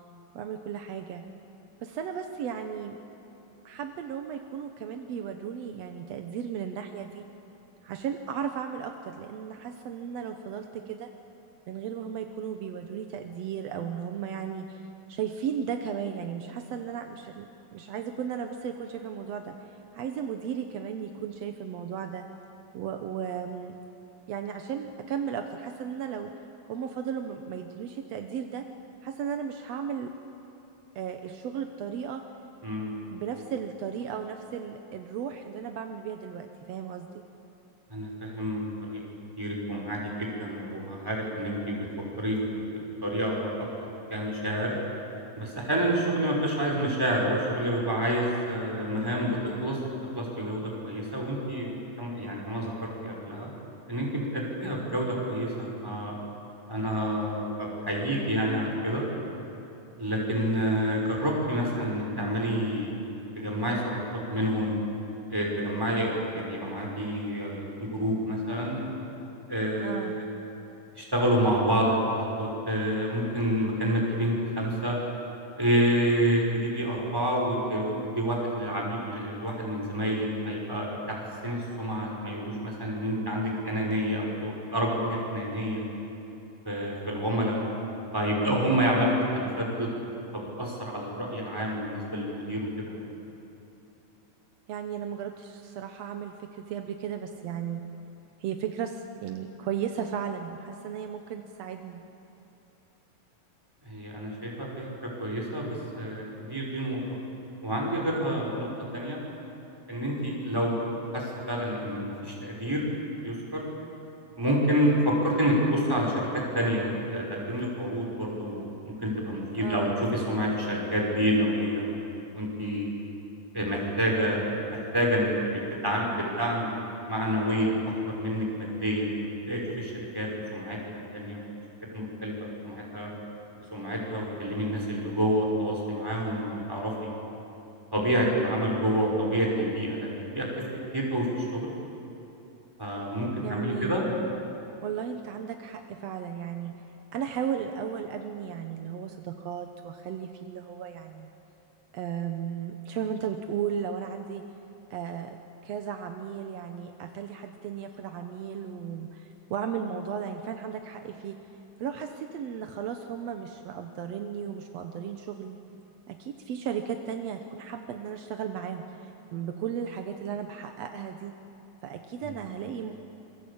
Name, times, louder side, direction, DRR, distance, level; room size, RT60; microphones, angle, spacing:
voice 1, 0.3-1.3 1.8-3.0 3.6-7.3 7.8-11.1 11.7-22.3 22.7-23.8 24.3-26.3 26.7-28.6 29.0-30.1 30.9-32.2 33.1-37.2 69.8-70.1 88.4-88.8 94.7-97.8 98.4-102.0 119.6-120.0 143.4-144.0 144.8-151.3 151.9-154.4 154.9-155.4 155.6-161.4 161.8-165.6 166.1-171.3 171.8-173.0, right 8 dB, 65° right, 5 dB, 1.7 m, -35 dB
voice 2, 37.9-39.0 39.4-41.9 42.2-42.6 43.0-43.7 44.1-44.8 45.4-49.8 50.1-53.5 53.9-56.1 56.7-59.0 60.0-62.9 63.3-64.0 64.3-64.8 65.3-68.9 69.5-70.2 70.9-75.0 75.6-81.2 81.4-85.8 86.6-87.6 88.1-89.9 90.3-92.9 103.8-104.9 105.2-107.0 107.6-109.2 109.9-110.8 111.1-112.8 113.2-113.6 114.4-116.3 116.5-122.0 122.3-122.9 123.5-126.7 127.1-129.1 129.5-130.8 131.1-131.5 131.9-133.1 133.7-136.9 137.9-140.5 140.9-141.7 142.8-144.0 172.2-172.3, equal, 5° right, -3 dB, 5.2 m, -28 dB
27.0 x 23.0 x 8.7 m, 2.9 s
omnidirectional pair, 4.0 m